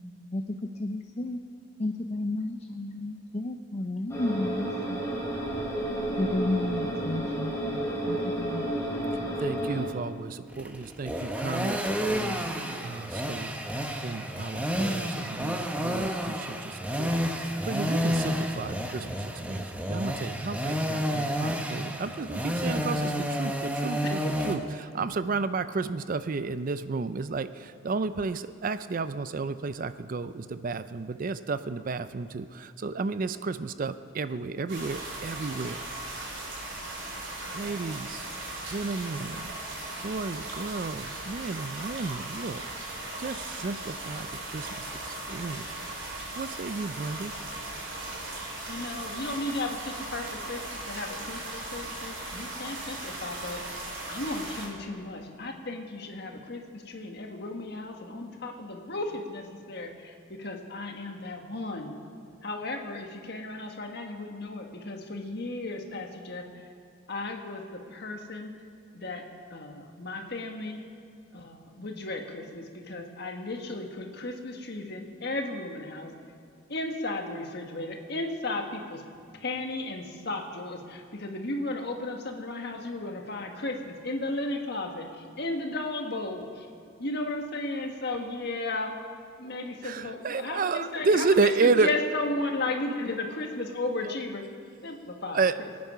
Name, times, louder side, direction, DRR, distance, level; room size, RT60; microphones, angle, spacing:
voice 1, 0.3-1.4 1.8-5.0 6.2-8.7, left 2 dB, 30° left, 6 dB, 0.5 m, -32 dB
sound 1, 4.1-9.8, right 1 dB, 15° left, 3.3 m, -31 dB
voice 2, 9.4-13.5 14.0-17.4 17.7-24.2 24.5-35.8 37.5-38.3 38.6-39.5 40.0-42.6 43.2-44.3 44.5-45.9 46.4-47.3 89.8-91.9 95.3-95.5, right 4 dB, 40° right, 13 dB, 0.4 m, -31 dB
sound 2, 10.5-24.6, equal, 5° right, 1.0 m, -30 dB
voice 3, 24.0-24.3 48.7-53.6 54.1-61.9 62.4-66.4 67.1-68.5 68.9-69.2 69.5-70.8 71.3-76.1 76.7-79.0 79.3-86.7 87.0-89.0 89.4-94.4 94.8-95.7, left 2 dB, 55° left, 3 dB, 1.5 m, -34 dB
sound 3, 34.7-54.7, right 2 dB, 60° right, 4.0 m, -38 dB
23.0 x 9.5 x 5.6 m, 2.3 s
head